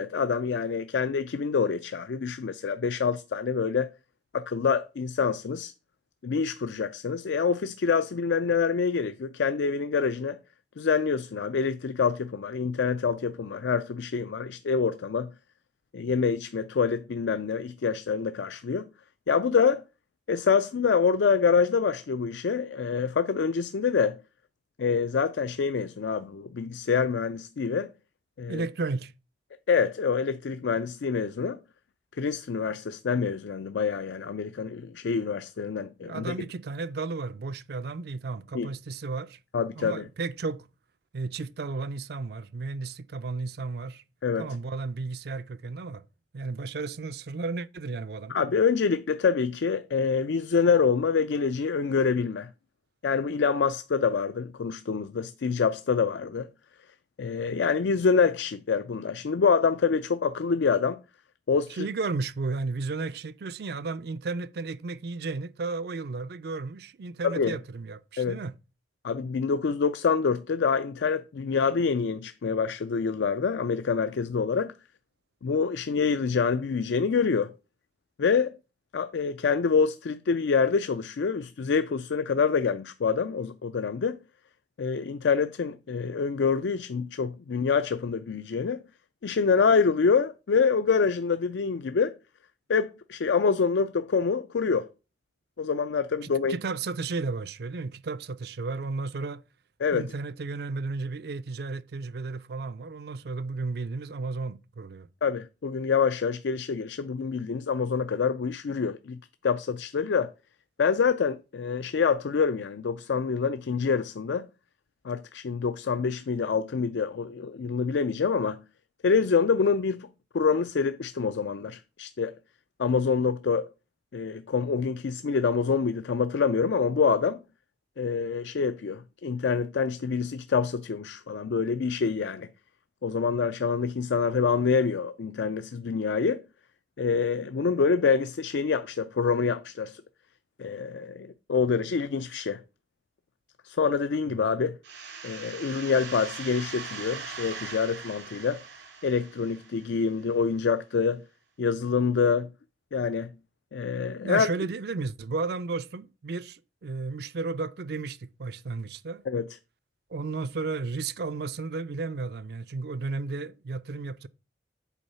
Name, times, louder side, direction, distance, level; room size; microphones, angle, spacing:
voice 1, 0.0-3.9 4.3-5.7 6.2-10.4 10.8-15.3 15.9-18.9 19.3-19.8 20.3-24.2 24.8-27.9 28.4-28.7 29.7-31.6 32.2-36.3 38.5-38.7 39.5-40.0 44.2-44.5 48.3-52.5 53.0-56.5 57.2-61.0 61.5-61.9 67.2-67.5 68.2-68.4 69.0-74.7 75.4-77.5 78.2-78.5 78.9-84.2 84.8-88.8 89.2-92.2 92.7-94.9 95.6-96.5 99.8-100.0 105.2-109.2 109.4-110.3 110.8-114.5 115.0-118.6 119.0-120.1 120.3-122.3 122.8-123.7 124.1-127.4 128.0-132.5 133.0-136.4 137.0-140.0 140.6-142.6 143.6-144.8 145.2-148.6 149.0-151.2 151.6-152.5 152.9-153.3 153.7-154.5 159.3-159.4, left 5 dB, 75° left, 0.4 m, -26 dB
voice 2, 28.5-29.1 36.0-39.4 39.7-40.7 41.1-44.0 44.4-46.0 46.3-48.3 61.7-68.5 96.2-99.4 99.9-105.1 144.4-144.5 154.2-159.2 160.1-164.3, right 3 dB, 60° right, 0.4 m, -33 dB
Sweep - Slight Effected B, 144.8-150.4, right 5 dB, 85° right, 2.6 m, -41 dB
8.3 x 3.9 x 5.5 m
head